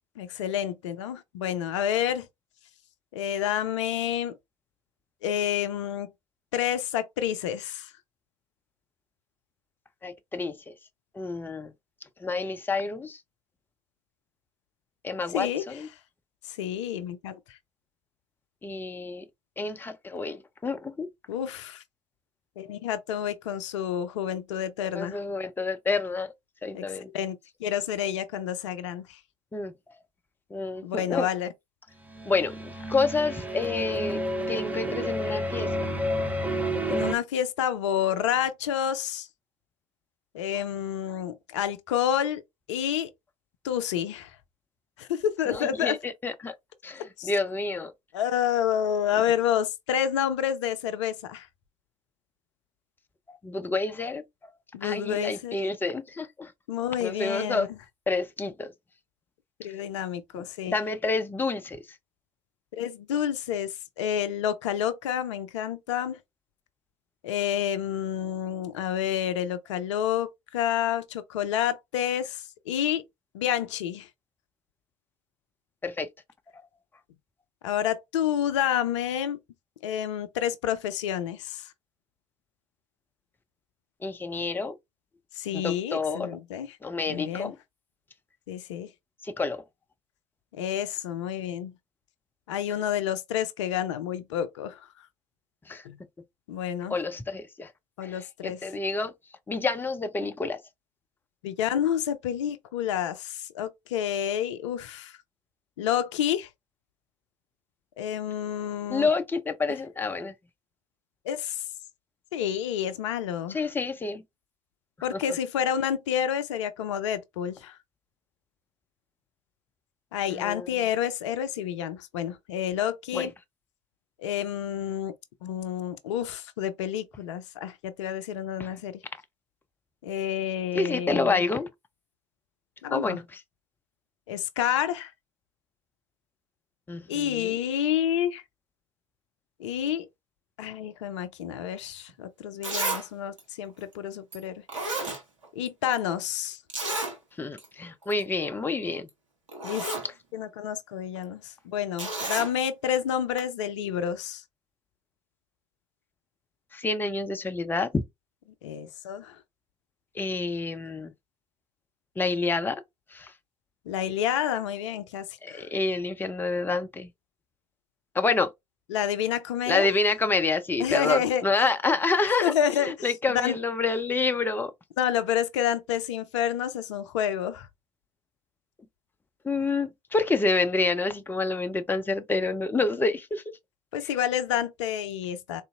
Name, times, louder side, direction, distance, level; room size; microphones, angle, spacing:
voice 1, 0.2-2.3 3.1-4.3 5.2-6.1 6.5-7.9 15.3-15.6 16.5-17.6 21.3-21.8 22.6-25.2 26.7-27.4 27.6-29.2 30.8-31.5 36.9-39.3 40.3-42.4 42.7-43.1 43.6-44.3 45.0-46.0 47.2-47.3 48.1-51.5 54.7-55.6 56.7-57.7 59.6-60.7 62.7-66.2 67.2-73.0 73.3-74.1 77.6-79.4 79.8-81.7 85.3-86.7 87.1-87.5 88.5-88.9 90.5-91.7 92.5-94.8 95.8-96.0 96.5-96.9 98.0-98.6 101.4-105.2 105.8-106.5 108.0-109.1 111.3-111.6 112.3-113.6 115.0-117.8 120.1-123.3 124.2-125.1 125.4-129.0 130.0-131.4 132.8-133.2 134.3-135.1 137.1-138.4 139.6-140.1 140.6-144.6 145.5-146.6 149.6-149.9 150.3-154.4 158.6-159.4 163.9-165.7 168.9-169.9 170.8-171.4 172.4-172.9 173.3-173.6 175.0-177.7 183.9-185.6, left 10 dB, 70° left, 0.4 m, -29 dB
voice 2, 10.0-10.7 11.1-11.7 12.2-13.2 15.0-15.9 18.6-19.3 19.6-21.1 24.9-26.3 26.6-27.1 29.5-29.7 30.5-31.3 32.3-34.2 34.5-35.9 45.5-46.5 46.8-47.9 53.3-54.2 54.8-56.5 57.0-57.7 58.1-58.7 60.3-61.8 75.8-76.1 76.5-76.6 84.0-84.8 85.5-86.3 86.8-87.6 89.2-89.6 95.7-95.8 96.9-97.7 98.0-99.1 99.5-100.6 108.9-110.3 113.5-114.2 115.1-115.2 120.3-120.8 123.1-123.3 128.6-128.7 130.7-131.7 132.9-133.4 136.9-137.6 147.4-149.1 156.7-158.0 160.1-161.1 162.2-162.8 163.1-163.3 165.4-167.1 168.1-168.5 169.7-172.5 172.8-174.7 179.4-183.4, left 3 dB, 15° left, 0.5 m, -28 dB
sound 1, 32.1-37.2, equal, 10° right, 0.9 m, -30 dB
Zipper (clothing), 142.1-142.2 142.6-143.0 143.4-143.5 144.3-144.4 144.7-145.7 145.9-146.0 146.7-147.1 147.6-147.7 148.0-148.2 149.1-149.2 149.5-150.1 152.0-152.5 153.4-153.5, right 2 dB, 85° right, 0.9 m, -31 dB
3.8 x 2.4 x 2.3 m
figure-of-eight pair, 60°, 16 cm